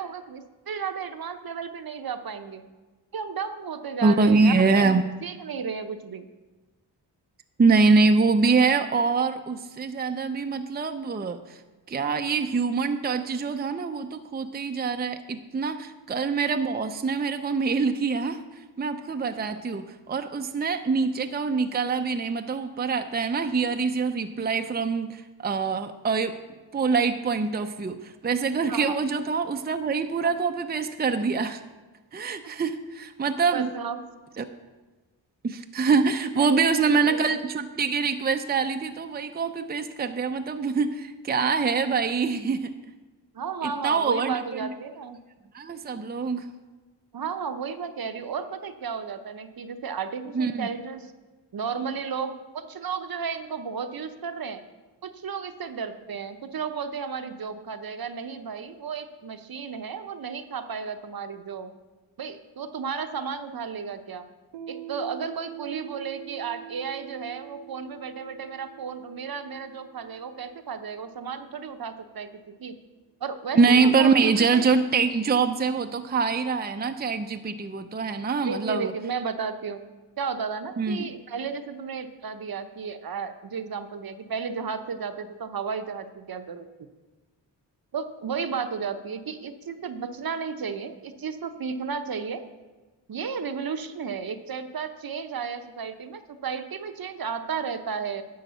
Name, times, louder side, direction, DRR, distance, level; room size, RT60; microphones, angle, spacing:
voice 1, 0.0-2.6 3.1-5.0 5.2-6.3 28.7-29.0 30.2-30.3 32.4-32.5 33.5-34.0 36.4-37.4 43.3-45.2 47.1-51.1 51.5-54.6 55.0-61.7 62.2-64.3 64.7-72.8 73.2-74.7 78.4-79.8 80.2-86.9 87.9-92.4 93.1-98.2, right 6 dB, 55° right, 9 dB, 0.8 m, -33 dB
voice 2, 4.0-5.0 7.6-11.4 11.9-18.4 18.8-26.4 26.7-31.6 32.1-33.7 34.4-34.5 35.4-42.7 43.6-44.7 45.5-46.5 50.3-50.7 73.6-78.9 80.8-81.1, right 4 dB, 20° right, 7 dB, 0.6 m, -24 dB
Piano, 64.5-71.8, right 14 dB, 90° right, 0.7 m, -45 dB
10.5 x 4.7 x 6.9 m, 1.2 s
cardioid pair, 50°, 44 cm